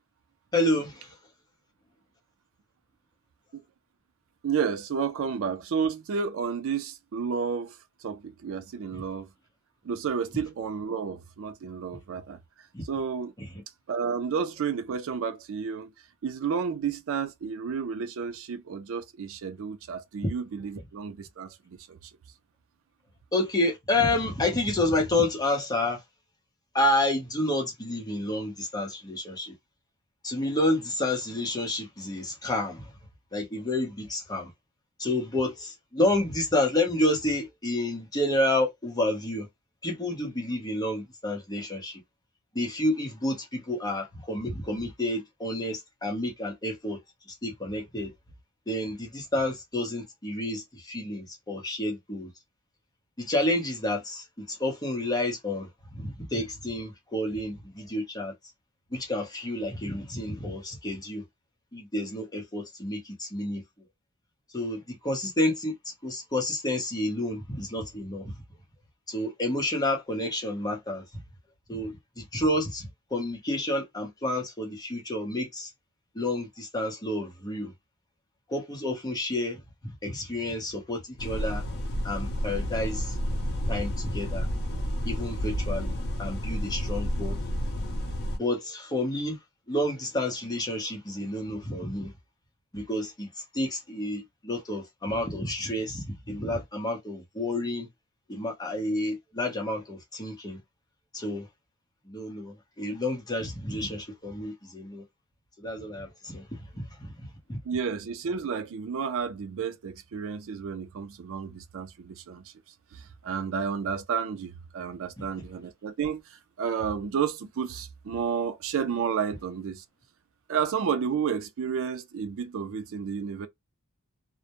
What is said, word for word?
Hello. Yes, welcome back. So, still on this love topic, we are still in love. No, sorry, we're still on love, not in love, rather. So, um, just throwing the question back to you: Is long distance a real relationship or just a scheduled chat? Do you believe in long distance relationships? Okay, um, I think it was my turn to answer. I do not believe in long distance relationship. To me, long distance relationship is a scam, like a very big scam. So, but long distance, let me just say in general overview, people do believe in long distance relationship. They feel if both people are commi- committed, honest, and make an effort to stay connected, then the distance doesn't erase the feelings or shared goals. The challenge is that it often relies on texting, calling, video chat, which can feel like a routine or schedule if there's no effort to make it meaningful. So the consistency consistency alone is not enough. So emotional connection matters. So the trust, communication and plans for the future makes long distance love real. Couples often share experience, support each other and prioritize time together even virtually and build a strong bond. But for me, long distance relationship is a no no for me because it takes a lot of amount of stress, a large amount of worrying, a ma a large amount of thinking. So no no, a long distance relationship for me is a no. So that's all I have to say. Yes, it seems like you've not had the best experiences when it comes to long distance relationships. And I understand you. I understand you, honestly. I think um, just to put more, shed more light on this, as somebody who experienced a bit of it in the university,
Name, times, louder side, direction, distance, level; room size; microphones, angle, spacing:
voice 1, 0.5-1.1 12.7-12.8 13.5-13.6 20.2-20.3 23.3-26.0 26.7-29.5 30.2-32.9 33.3-34.5 35.0-39.5 39.8-42.0 42.5-47.0 47.3-48.1 48.7-52.3 53.2-58.3 58.9-61.2 61.7-63.6 64.5-65.7 66.0-68.3 69.1-71.0 71.7-75.7 76.1-77.7 78.5-79.6 80.0-81.6 82.0-83.2 83.6-84.5 85.0-87.4 88.4-89.4 89.7-92.1 92.7-97.9 98.3-100.6 101.1-101.5 102.1-105.0 105.6-107.6 115.2-115.3, left 1 dB, 20° left, 0.8 m, -29 dB
voice 2, 4.4-9.3 9.8-12.4 12.9-13.3 13.9-15.9 16.2-22.0 107.6-112.5 112.9-116.2 116.6-119.8 120.5-123.5, right 6 dB, 65° right, 0.4 m, -31 dB
sound 1, 81.2-88.4, equal, 50° left, 0.5 m, -30 dB
2.1 x 2.1 x 2.8 m
head